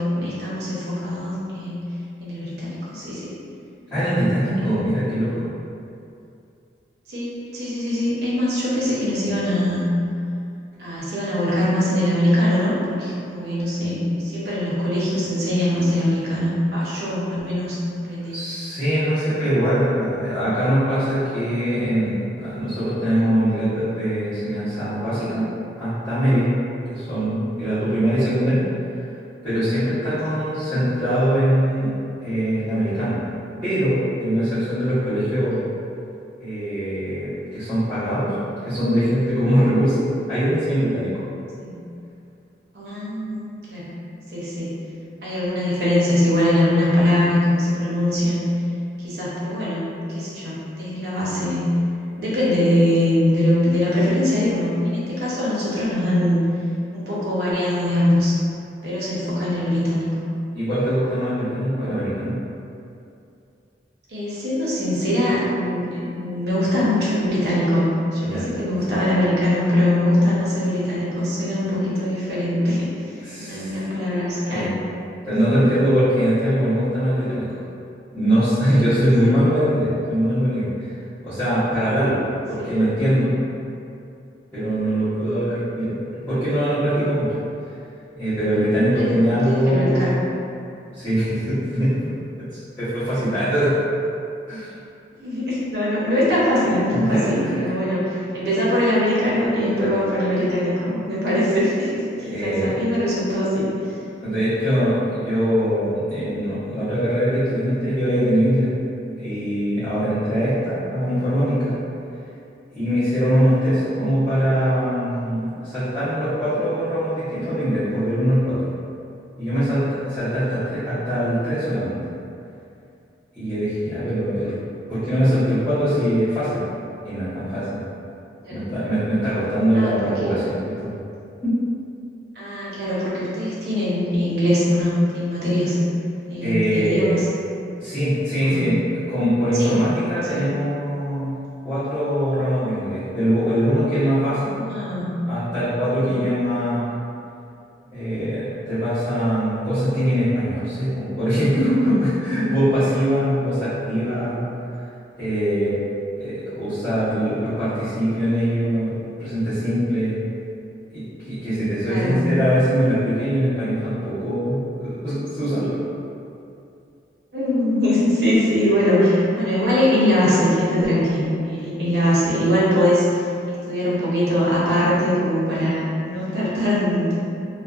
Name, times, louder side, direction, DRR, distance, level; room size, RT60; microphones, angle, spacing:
voice 1, 0.0-1.9 2.2-3.3 4.6-4.9 5.2-5.4 7.1-9.9 10.8-17.8 18.1-18.4 41.6-41.9 42.7-43.9 44.3-44.8 45.2-48.4 49.0-49.9 50.1-51.7 52.2-56.4 56.9-58.3 58.8-60.1 64.1-72.9 73.4-74.7 75.5-75.6 79.2-79.4 82.6-82.7 88.9-90.1 95.2-103.9 120.5-120.6 128.4-128.7 129.7-130.1 132.3-135.7 136.3-137.2 138.4-138.6 139.5-139.8 140.3-140.4 144.6-145.2 146.0-146.3 161.8-162.3 167.3-177.2, left 1 dB, 65° right, -8 dB, 0.7 m, -22 dB
voice 2, 3.9-5.4 18.2-25.5 25.8-26.5 26.9-28.6 29.4-31.9 32.2-33.2 33.6-35.6 36.4-38.3 38.6-41.1 60.5-62.4 68.2-68.5 68.9-69.0 73.2-73.7 74.5-74.7 75.2-77.6 78.1-80.9 81.2-82.2 82.5-83.3 84.5-86.0 86.3-87.3 88.2-90.2 90.9-92.1 92.8-93.7 94.5-94.7 96.9-97.6 102.3-102.7 104.2-108.7 109.2-111.7 112.8-118.7 119.4-122.0 123.4-124.5 124.9-126.6 127.0-127.8 128.5-130.9 131.4-131.6 136.4-137.1 137.8-138.8 139.1-141.3 141.6-144.7 145.3-146.8 147.9-154.4 155.2-155.7 156.2-160.3 160.9-165.8, equal, 10° left, -20 dB, 0.7 m, -22 dB
2.5 x 2.2 x 2.3 m, 2.6 s
head